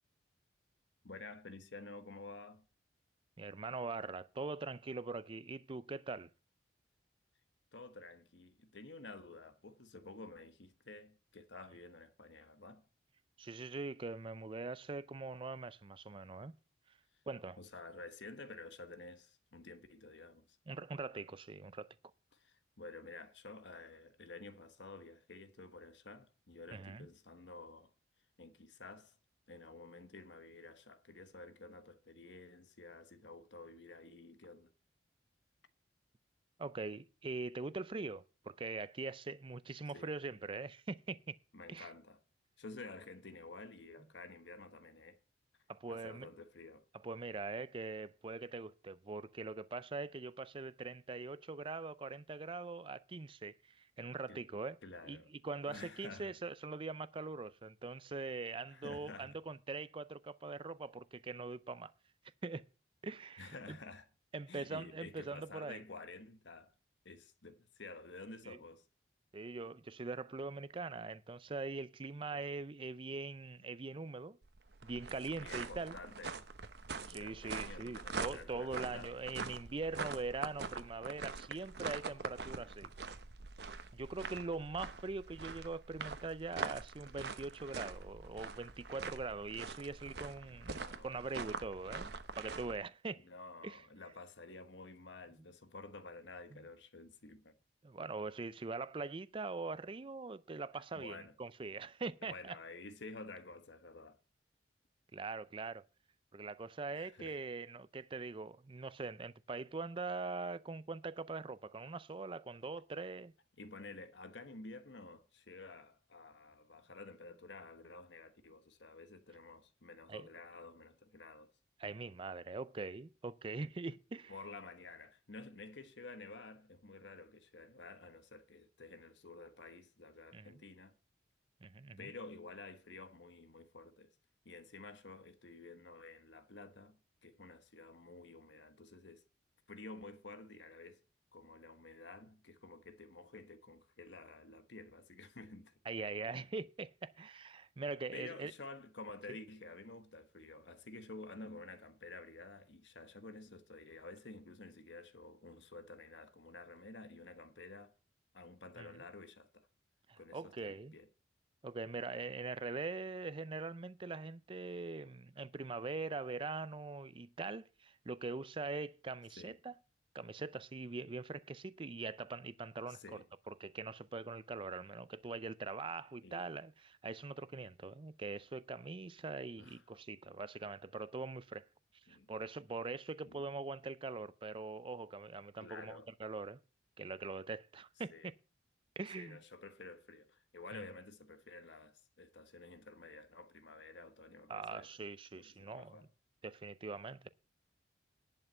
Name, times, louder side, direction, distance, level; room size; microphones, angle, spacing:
voice 1, 1.0-2.7 7.7-12.9 17.6-20.6 22.3-27.9 28.4-29.2 29.5-34.7 39.9-40.1 41.5-42.2 42.6-45.2 45.9-46.8 54.3-54.4 54.8-55.3 55.6-56.3 58.7-59.4 63.4-64.1 64.5-66.7 67.0-68.9 72.3-72.4 75.4-76.4 77.1-79.1 90.4-91.1 93.2-97.5 100.9-101.3 102.2-104.2 106.9-107.4 113.6-121.5 124.3-130.9 132.0-134.1 134.4-139.2 139.7-141.0 141.3-145.7 148.1-157.9 158.3-159.7 160.2-161.1 169.4-169.6 172.9-173.2 176.2-176.5 179.6-179.8 182.1-182.3 183.3-183.4 185.6-186.1 188.1-188.3 189.2-194.9 195.3-196.1, left 3 dB, 80° left, 1.2 m, -51 dB
voice 2, 3.4-6.3 13.4-16.5 17.3-17.6 20.7-21.9 26.7-27.1 36.6-41.3 41.7-41.9 45.7-46.3 47.0-54.8 55.1-55.2 55.4-61.9 62.4-62.6 63.0-63.8 64.3-65.8 68.4-68.6 69.3-74.4 74.8-75.9 77.1-82.9 83.9-93.2 93.6-93.8 97.8-102.6 105.1-105.8 106.3-113.3 120.1-120.3 121.8-124.3 130.3-130.5 131.6-132.1 145.9-148.5 158.8-158.9 160.1-160.9 161.6-169.7 170.1-181.6 182.1-186.6 187.0-188.3 189.0-189.4 190.7-190.8 194.5-195.9 196.4-197.3, right 3 dB, 30° right, 0.4 m, -43 dB
sound 1, 74.4-92.8, right 4 dB, 65° right, 0.9 m, -44 dB
11.0 x 5.6 x 8.0 m
head